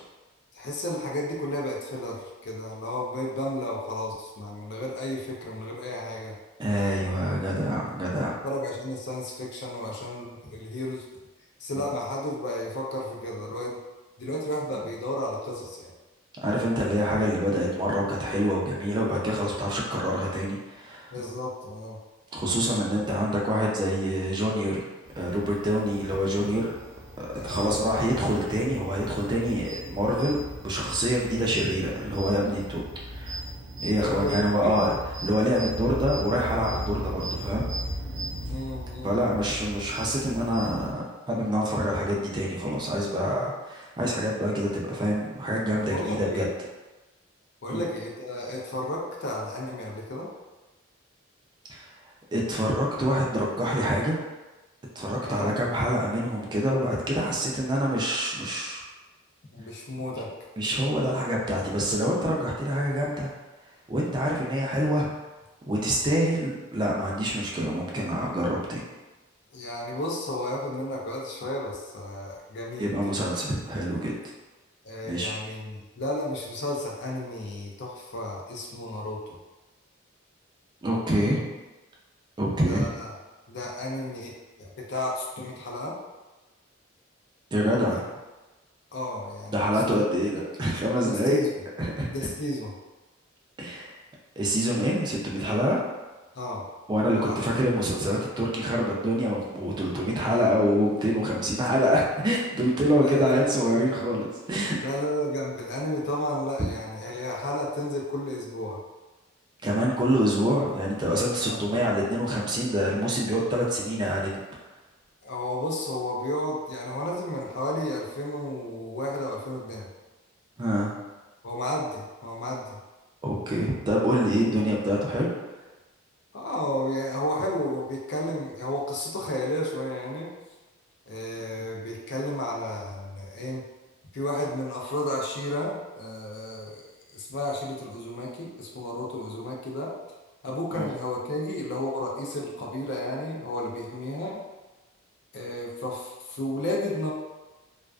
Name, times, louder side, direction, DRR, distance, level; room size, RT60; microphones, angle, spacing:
voice 1, 0.5-6.3 8.4-11.0 11.6-13.8 14.2-15.9 21.1-22.0 22.7-22.8 27.4-27.7 34.0-34.9 38.5-39.2 45.9-46.4 47.6-50.3 55.2-55.5 59.5-60.3 69.5-73.1 74.8-79.4 82.7-83.1 83.5-84.3 84.6-85.9 87.9-88.0 88.9-89.5 89.9-90.0 90.3-90.4 91.0-91.5 92.1-92.7 96.4-96.6 97.1-97.6 103.0-103.4 104.8-108.8 111.4-111.6 115.2-119.8 121.4-122.8 124.4-124.7 126.3-130.3 131.1-133.6 134.1-136.9 137.1-139.9 140.4-144.4 145.3-147.1, left 1 dB, 60° left, -2 dB, 0.5 m, -32 dB
voice 2, 6.6-8.3 11.7-11.8 16.4-21.1 22.3-24.8 25.2-26.7 27.2-30.4 30.6-33.4 33.8-34.9 35.2-37.7 39.0-46.5 47.7-47.8 51.7-51.9 52.3-54.2 55.0-58.8 60.6-63.3 63.9-65.1 65.7-68.9 72.8-74.1 75.0-75.3 80.8-81.4 82.4-82.9 87.5-88.0 89.5-91.4 91.8-92.1 93.6-93.9 94.4-95.8 96.9-104.8 109.6-114.6 120.6-120.9 123.2-125.3 140.8-140.9, equal, 20° right, -3 dB, 0.3 m, -26 dB
sound 1, 25.1-40.9, right 1 dB, 80° right, 0.5 m, -37 dB
2.3 x 2.3 x 2.3 m, 1.1 s
head